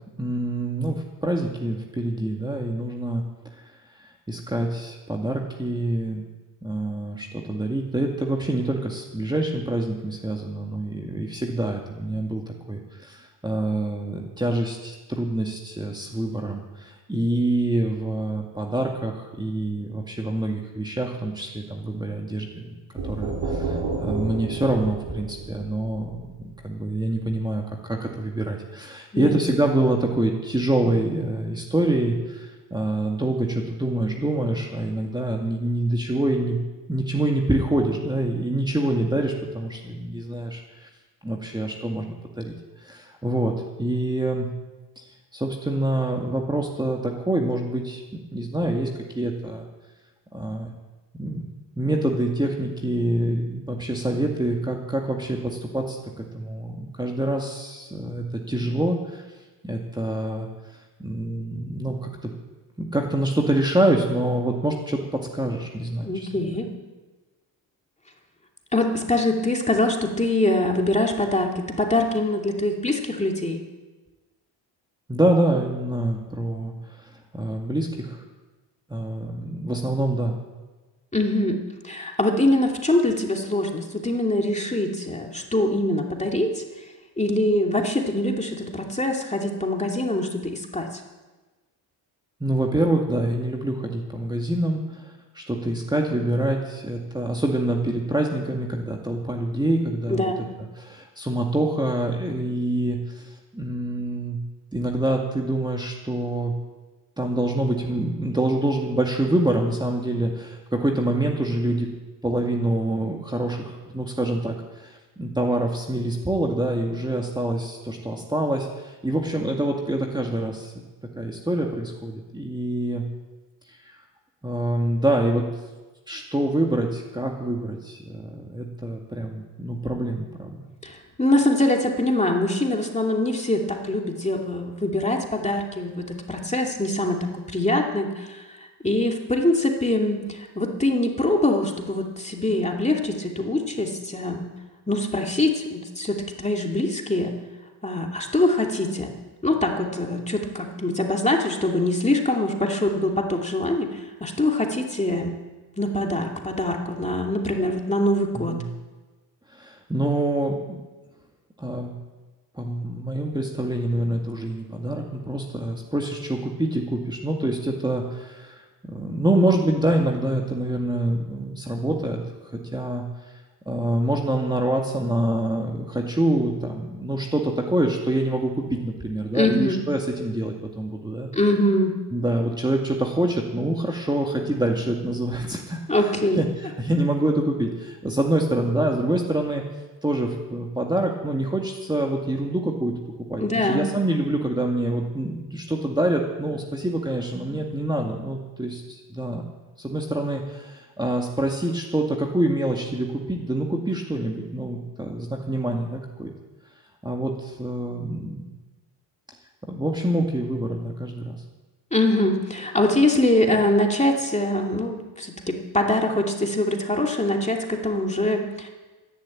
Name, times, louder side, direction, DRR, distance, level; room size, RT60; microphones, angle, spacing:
voice 1, 0.2-3.2 4.0-6.2 6.6-26.1 26.6-36.6 36.9-40.9 41.2-42.5 42.8-43.5 43.8-44.5 45.0-45.1 45.3-48.9 49.2-49.7 50.3-50.7 51.1-51.4 51.8-59.2 59.6-60.5 61.0-62.3 62.8-66.3 75.1-76.7 77.0-78.2 78.9-80.4 92.4-100.5 100.8-104.4 104.7-106.5 107.2-111.9 112.2-120.7 121.2-123.0 123.7-124.0 124.4-125.5 126.1-130.6 158.4-158.7 159.5-160.8 161.6-161.9 162.6-173.0 173.7-181.3 182.1-189.6 190.0-192.9 193.2-199.4 199.8-206.3 207.0-208.5 209.7-211.4, right 1 dB, 10° right, 1 dB, 2.2 m, -26 dB
sound 1, 23.0-26.7, right 3 dB, 75° right, 4.0 m, -31 dB
voice 2, 66.0-66.7 68.7-73.6 81.1-86.6 87.2-91.0 100.1-100.5 130.8-144.5 144.9-147.3 147.8-149.2 149.4-155.4 155.8-158.6 179.3-179.8 181.3-182.0 185.9-186.4 193.4-193.9 211.9-218.7, left 1 dB, 15° left, 1 dB, 2.7 m, -23 dB
13.5 x 11.5 x 8.6 m, 1.2 s
cardioid pair, 80°, 45 cm